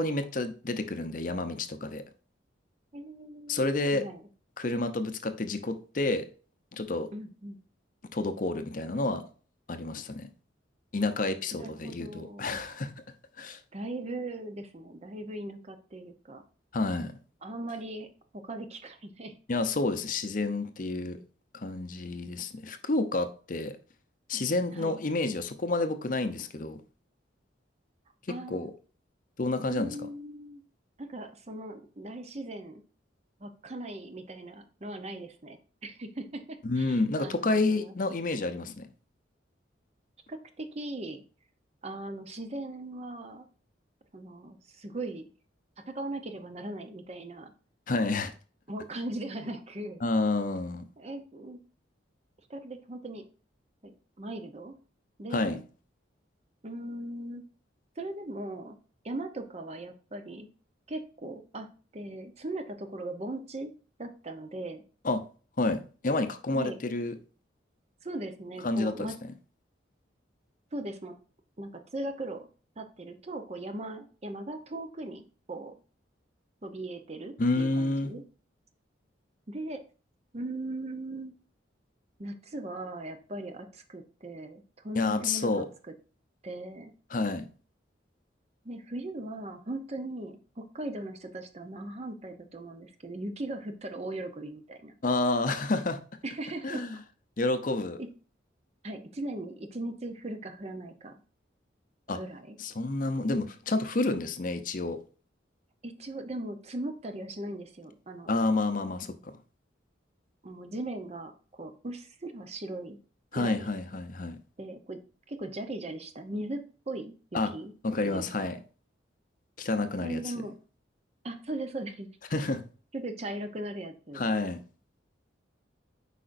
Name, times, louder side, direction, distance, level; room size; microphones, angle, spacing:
voice 1, 0.0-2.0 3.5-4.1 4.6-6.3 6.7-7.1 8.1-9.2 9.7-10.3 10.9-12.9 13.4-13.6 16.7-17.1 19.5-21.2 21.5-23.7 24.3-26.8 28.3-28.7 29.4-30.0 36.6-38.9 47.9-48.3 50.0-50.8 55.3-55.6 65.0-65.2 65.6-67.1 68.6-69.1 77.4-78.1 84.9-85.7 87.1-87.5 95.0-96.0 96.6-97.0 97.4-98.0 102.1-102.2 102.6-105.0 108.3-109.3 113.3-114.4 117.3-117.5 117.8-118.6 119.6-120.2 122.3-122.6 124.1-124.6, left 2 dB, 45° left, 0.6 m, -29 dB
voice 2, 2.9-4.2 7.1-7.6 11.5-12.6 13.7-16.4 17.4-19.4 20.9-21.2 22.2-22.4 24.7-25.0 28.3-28.7 29.7-30.6 31.0-32.8 33.4-37.9 40.3-41.2 41.8-43.5 44.1-45.3 45.9-47.5 48.7-50.0 51.0-51.6 52.5-53.2 53.8-54.8 55.2-55.6 56.6-57.4 58.0-58.8 59.0-60.5 60.9-64.8 66.5-66.8 68.0-69.2 70.7-71.2 71.6-72.5 72.8-75.2 75.5-75.7 76.6-78.2 79.5-79.8 80.3-81.3 82.2-85.7 86.4-86.9 88.6-94.9 96.2-97.0 98.0-98.1 98.8-101.2 102.1-102.6 105.8-108.3 110.4-113.0 113.3-113.7 114.6-115.0 115.3-117.7 118.0-118.5 120.0-120.5 121.2-122.1 122.9-124.2, right 1 dB, 35° right, 0.7 m, -39 dB
8.3 x 5.0 x 2.5 m
head